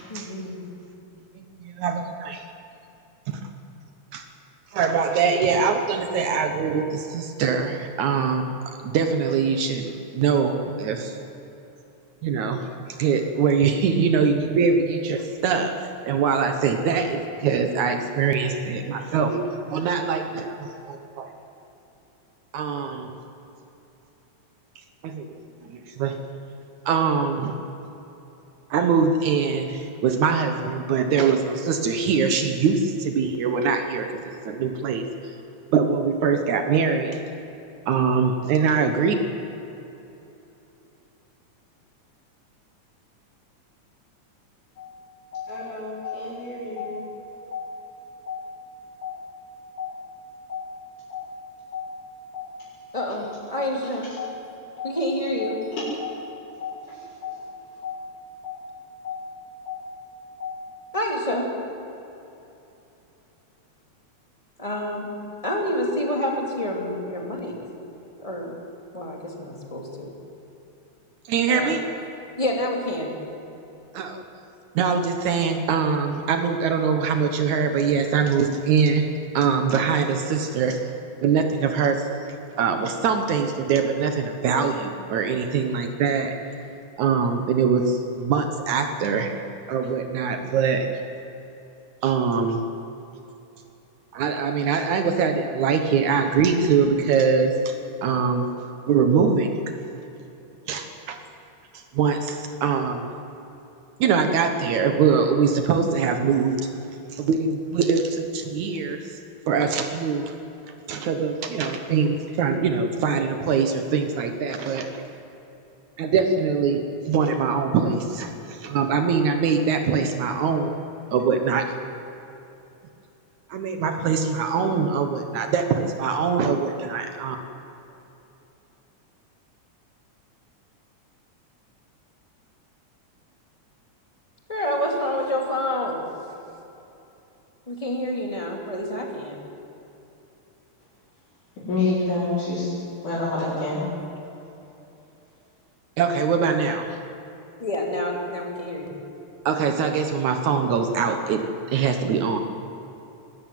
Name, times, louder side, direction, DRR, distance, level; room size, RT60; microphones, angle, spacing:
voice 1, 0.1-0.7 52.9-54.1 54.8-55.6 60.9-61.5 64.6-65.1 65.4-67.6 68.2-68.6 68.9-70.1 71.5-71.8 72.4-73.1 134.5-136.0 137.7-139.4 143.6-143.7 147.6-149.0, left 1 dB, 10° left, 0 dB, 2.7 m, -28 dB
voice 2, 1.4-2.4 3.3-3.4 4.1-4.2 4.7-8.5 8.8-11.2 12.2-12.6 13.0-21.3 22.5-23.1 25.0-25.3 25.7-26.1 26.9-27.5 28.7-35.0 35.7-37.2 37.9-39.1 71.3-71.8 73.9-74.2 74.8-79.1 79.3-80.8 81.2-82.0 82.6-86.3 87.0-89.3 89.7-90.9 92.0-92.6 94.1-97.7 98.0-98.5 98.9-99.5 100.7-101.2 101.7-103.1 104.0-106.6 107.1-109.0 109.5-110.3 110.9-115.0 116.0-120.8 121.1-121.7 123.5-127.4 146.0-147.0 149.5-151.4 151.7-152.4, right 6 dB, 75° right, 6 dB, 2.5 m, -23 dB
voice 3, 44.8-54.4 54.8-55.1 55.4-60.9 141.7-142.7 143.0-143.8, left 3 dB, 85° left, -11 dB, 6.3 m, -32 dB
22.0 x 13.5 x 9.3 m, 2.9 s
omnidirectional pair, 3.4 m